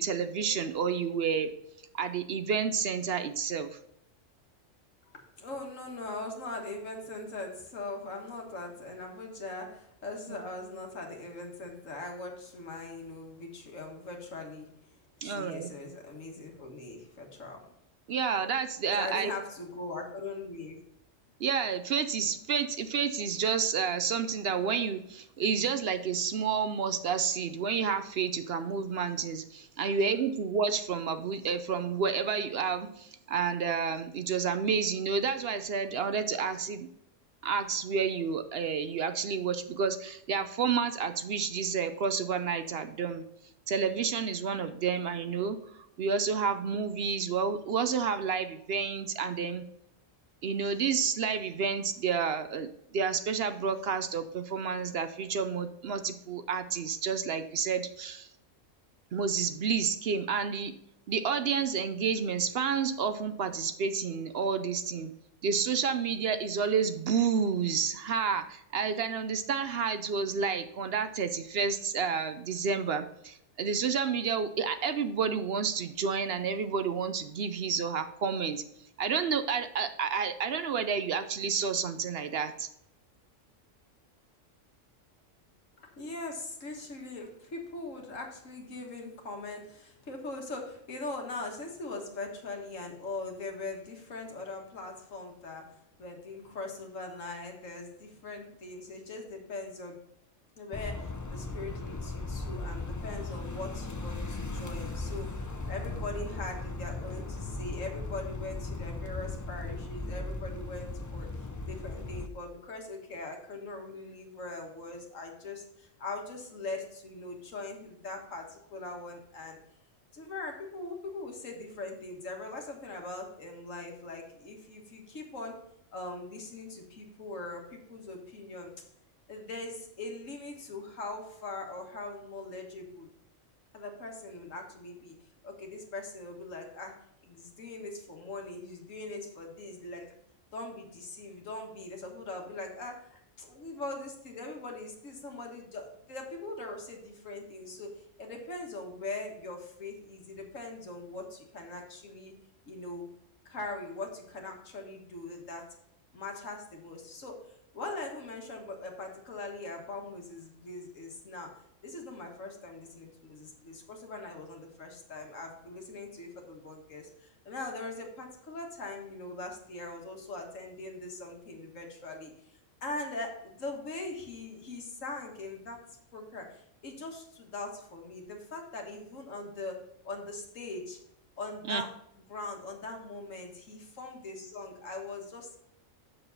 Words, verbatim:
television or you were at the event center itself? Oh no no, I was not at the event center itself. I'm not at in Abuja. Also, I was not at the event center. I watched my you know virtu- um, virtually. So All right. yes, it was amazing for me virtual. Yeah, that's uh, So I didn't I have to go. I couldn't leave. Yeah, faith is faith. Faith is just uh, something that when you, it's just like a small mustard seed. When you have faith, you can move mountains, and you're able to watch from Abu, uh, from wherever you have, and um, it was amazing. You know, that's why I said I wanted to ask if ask where you uh, you actually watch, because there are formats at which this uh, crossover nights are done. Television is one of them. I know we also have movies. We al- we also have live events, and then you know these live events, they are uh, they are special broadcast or performance that feature mul- multiple artists, just like we said. Moses Bliss came, and the the audience engagements, fans often participate in all these things. The social media is always booze. Ha! I can understand how it was like on that thirty-first uh, December. The social media, everybody wants to join and everybody wants to give his or her comment. I don't know. I, I I I don't know whether you actually saw something like that. Yes, literally, people would actually give in comment. People, so you know, now since it was virtually and all, there were different other platforms that were doing crossover night. There's different things. It just depends on where the spirit leads you to, and depends on what you want to join. So everybody had their own to say. Everybody went to their various parishes. Everybody went for different things. But because okay, I could not really leave where I was. I just I was just led to you know join that particular one. And to be fair, people people will say different things. I realized something about in life. Like if if you keep on um listening to people or people's opinion, there's a limit to how far or how knowledgeable other person would actually be. Okay, this person will be like, ah, he's doing this for money, he's doing it for this. Like, don't be deceived, don't be. There's some people that will be like, ah, leave all this thing. Everybody is still somebody. Jo-. There are people that will say different things. So it depends on where your faith is. It depends on what you can actually, you know, carry, what you can actually do that matters the most. So what I even mentioned but, uh, particularly about Moses Bliss is now this is not my first time listening to Moses Bliss. Crossover Night wasn't the first time. I've been listening to it for the longest. Now there was a particular time, you know, last year I was also attending this something virtually, and uh, the way he he sang in that program, it just stood out for me. The fact that even on the on the stage, on that Mm. ground, on that moment, he formed a song. I was just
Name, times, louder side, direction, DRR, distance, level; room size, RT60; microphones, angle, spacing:
voice 1, 0.0-1.5 1.9-3.8 15.2-15.7 18.1-19.3 21.4-36.9 37.4-43.2 43.7-45.6 46.0-49.6 50.4-58.3 59.1-60.7 61.1-65.1 65.4-78.6 79.0-82.7 181.7-181.8, right 6 dB, 60° right, 10 dB, 0.8 m, -30 dB
voice 2, 5.1-14.7 15.2-17.7 19.0-20.8 29.9-30.0 85.8-100.0 100.6-119.6 120.1-128.8 129.3-133.1 133.7-135.2 135.4-140.1 140.5-152.3 152.7-153.1 153.5-155.8 156.1-181.0 181.4-182.0 182.3-185.6, left 2 dB, 85° left, 2 dB, 1.9 m, -41 dB
sound 1, 100.7-112.3, left 2 dB, 25° left, 0.4 m, -37 dB
7.1 x 6.9 x 4.0 m, 0.75 s
omnidirectional pair, 1.3 m